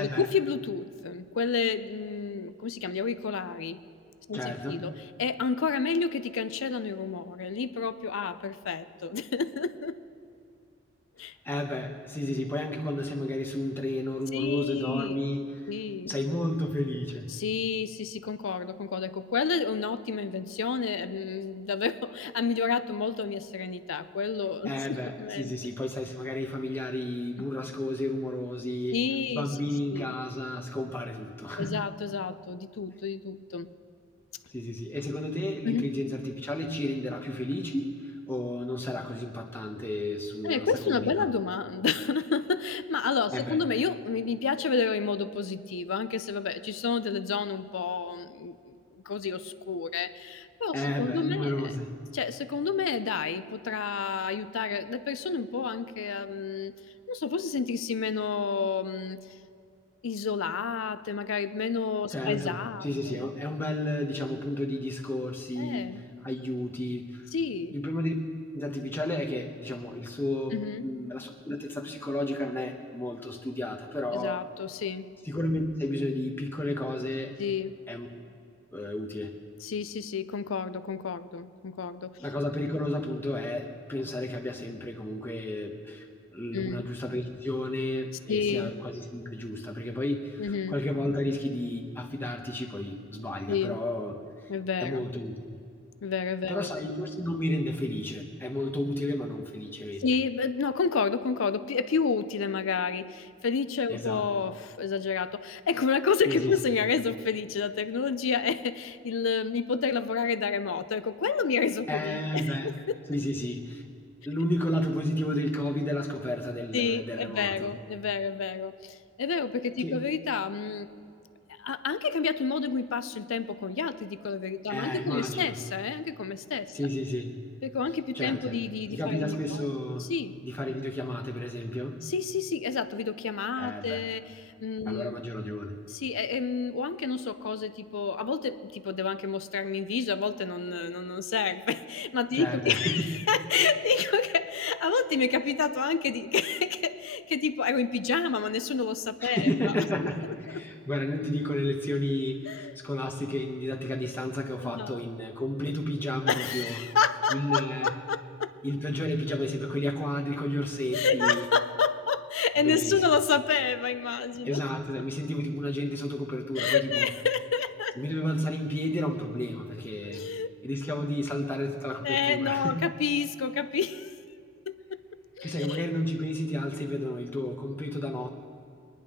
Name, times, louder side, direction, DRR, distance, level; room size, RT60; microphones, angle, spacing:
voice 1, 0.0-3.8 4.3-4.9 5.2-10.0 11.2-11.3 14.3-15.2 15.7-16.2 17.3-25.5 28.9-29.5 29.9-30.1 31.6-33.7 35.6-35.9 40.4-51.7 52.1-56.7 57.1-59.3 60.0-63.3 65.6-66.0 67.3-67.7 70.5-70.9 74.1-75.1 77.4-77.8 79.6-82.2 86.5-86.9 88.3-88.7 90.4-90.7 93.5-93.8 94.5-95.1 96.0-96.7 100.0-113.0 116.7-120.9 121.6-126.8 127.6-129.6 130.1-130.4 132.0-135.2 135.9-149.5 150.0-150.6 152.5-152.7 154.6-155.0 156.3-158.5 160.9-164.6 166.6-168.0 170.0-170.5 172.0-174.1 174.7-174.8 175.4-175.9, left 6 dB, 85° left, 13 dB, 0.5 m, -29 dB
voice 2, 4.3-4.8 11.2-15.6 16.1-17.3 24.6-29.0 29.3-31.7 34.5-41.3 43.3-43.6 50.7-51.9 62.1-67.3 67.7-68.1 68.5-74.4 75.2-77.3 77.9-78.1 78.7-79.3 82.2-86.1 86.3-94.1 94.8-95.3 96.5-100.1 103.9-104.2 106.2-106.7 111.9-112.7 113.1-113.8 114.3-117.7 119.8-120.0 124.7-125.6 126.7-127.3 128.1-128.6 128.9-130.1 130.4-132.0 133.6-134.0 134.9-135.7 142.3-143.1 149.2-156.8 157.3-157.9 158.6-161.5 162.6-163.0 164.4-167.1 168.0-170.2 170.6-172.8 175.4-178.3, left 1 dB, 10° left, 1 dB, 1.0 m, -32 dB
23.0 x 10.5 x 3.7 m, 2.4 s
head